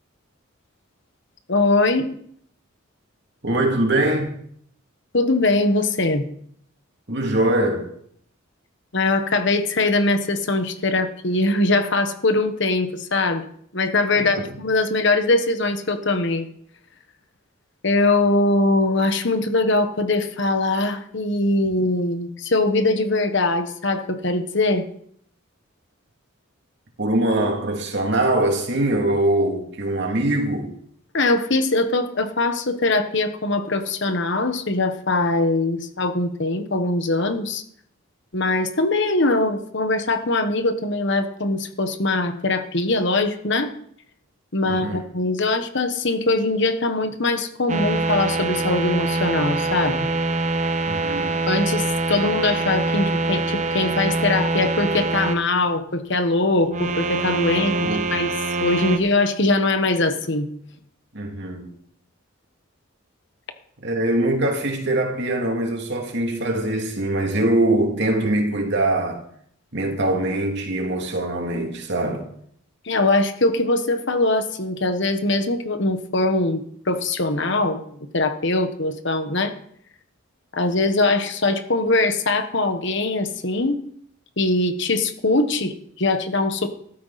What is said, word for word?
Oi, Oi, tudo bem? tudo bem, e você? Tudo jóia. Ah, Eu acabei de sair da minha sessão de terapia, eu já faço por um tempo, sabe? Mas na verdade foi uma das melhores decisões que eu tomei. Eu acho muito legal poder falar e ser ouvida de verdade, sabe o que eu quero dizer? Por uma profissional assim, ou que um amigo? Ah, eu fiz, eu tô, eu faço terapia com uma profissional, isso já faz algum tempo, alguns anos. Mas também eu conversar com um amigo, eu também levo como se fosse uma terapia, lógico, né? Uhum. Mas eu acho que assim, que hoje em dia tá muito mais comum falar sobre saúde emocional, sabe? Uhum. Antes todo mundo achava que quem, tipo, quem faz terapia é porque tá mal, porque é louco, porque tá doente, Uhum. mas hoje em dia eu acho que já não é mais assim. Uhum. É, eu nunca fiz terapia não, mas eu sou afim de fazer sim, mas eu tento me cuidar mentalmente e emocionalmente, sabe? É, eu acho que o que você falou, assim, que às vezes mesmo que não for um profissional, um terapeuta, você vai, um, né? Às vezes eu acho que só de conversar com alguém assim, que te escute, já te dá um suporte,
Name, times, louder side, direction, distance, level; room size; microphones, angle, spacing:
voice 1, 1.5-2.1 5.1-6.2 8.9-13.5 13.7-16.5 17.8-24.9 31.1-37.6 38.3-43.7 44.5-50.1 51.5-58.3 58.6-60.5 72.8-77.8 78.1-79.5 80.5-83.8 84.4-86.7, left 2 dB, 55° left, 1.4 m, -22 dB
voice 2, 3.4-4.4 7.1-7.9 14.1-14.3 27.0-30.7 44.6-45.0 50.8-51.4 57.5-58.1 61.1-61.7 63.8-69.2 69.7-72.3, right 1 dB, 55° right, 2.8 m, -23 dB
sound 1, 47.7-55.4 56.6-59.0, right 3 dB, 35° right, 1.0 m, -24 dB
14.5 x 13.0 x 4.2 m
head